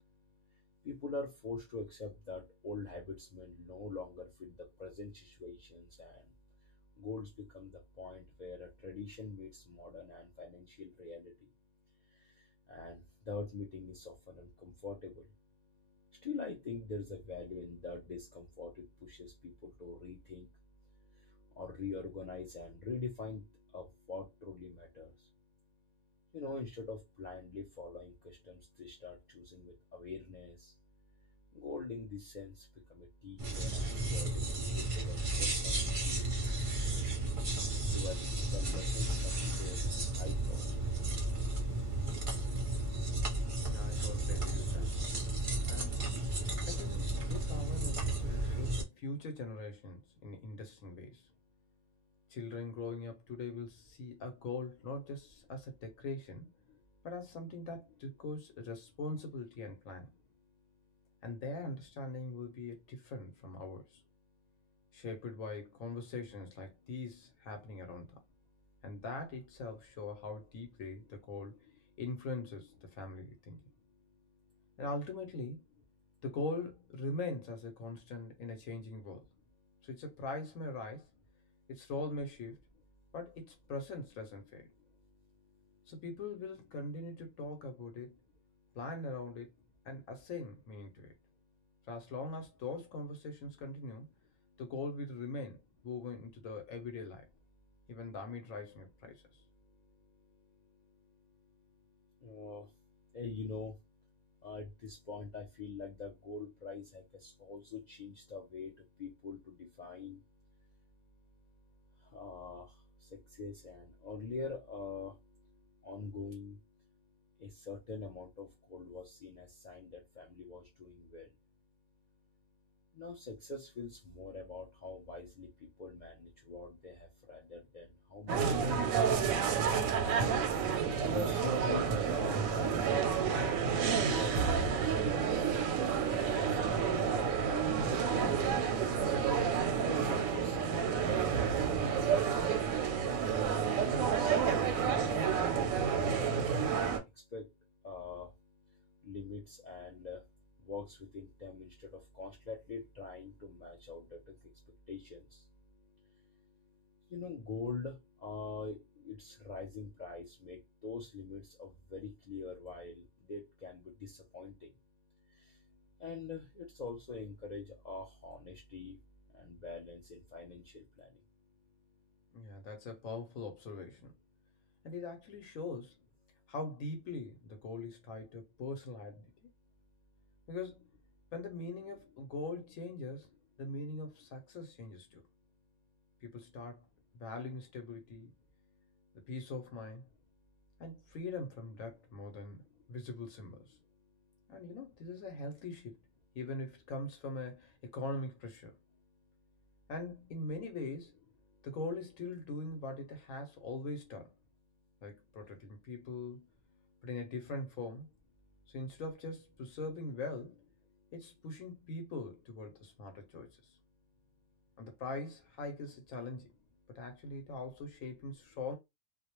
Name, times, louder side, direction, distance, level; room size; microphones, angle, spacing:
voice 1, 0.8-4.5 4.8-6.1 7.0-7.3 7.5-7.7 8.0-11.3 12.7-13.0 13.3-15.1 16.2-18.7 19.0-19.3 19.8-20.5 21.6-23.4 23.7-25.1 26.3-28.1 28.5-30.6 31.5-32.5 32.9-35.8 36.0-36.2 37.9-39.8 40.2-40.6 102.2-102.6 103.1-103.7 104.4-108.7 109.0-110.2 112.1-112.6 113.4-115.1 115.8-116.5 117.4-121.3 123.0-125.5 125.8-127.9 128.1-129.3 130.8-135.5 136.2-138.5 139.8-142.0 144.5-146.2 147.3-147.4 147.8-148.3 149.0-150.2 150.7-151.7 152.2-154.0 154.9-155.2 157.1-157.9 158.2-158.8 159.0-160.6 160.8-163.0 163.3-164.5 166.0-169.0 169.4-170.8, left 4 dB, 65° left, 0.4 m, -44 dB
sound 1, 33.4-48.8, right 1 dB, 55° right, 0.3 m, -34 dB
voice 2, 43.6-44.9 45.6-46.1 46.6-51.2 52.3-56.5 57.0-60.1 61.2-64.0 64.9-68.2 68.8-71.6 72.0-73.6 74.8-75.6 76.2-79.3 79.8-81.1 81.7-82.6 83.1-84.7 85.9-88.2 88.7-89.5 89.8-91.1 91.9-94.1 94.6-97.2 97.9-99.2 172.3-174.1 174.8-175.9 176.5-179.3 180.5-180.9 181.3-183.3 183.6-185.2 186.2-186.8 187.2-188.3 189.3-190.1 190.8-192.6 192.9-193.8 194.5-196.0 196.4-198.7 199.9-201.2 201.6-204.3 205.0-206.5 207.0-208.1 208.7-210.6 211.1-213.5 214.8-216.5 216.9-218.8, left 3 dB, 80° left, 1.0 m, -42 dB
sound 2, 128.3-147.0, right 7 dB, 90° right, 1.0 m, -30 dB
2.3 x 2.1 x 2.9 m
omnidirectional pair, 1.4 m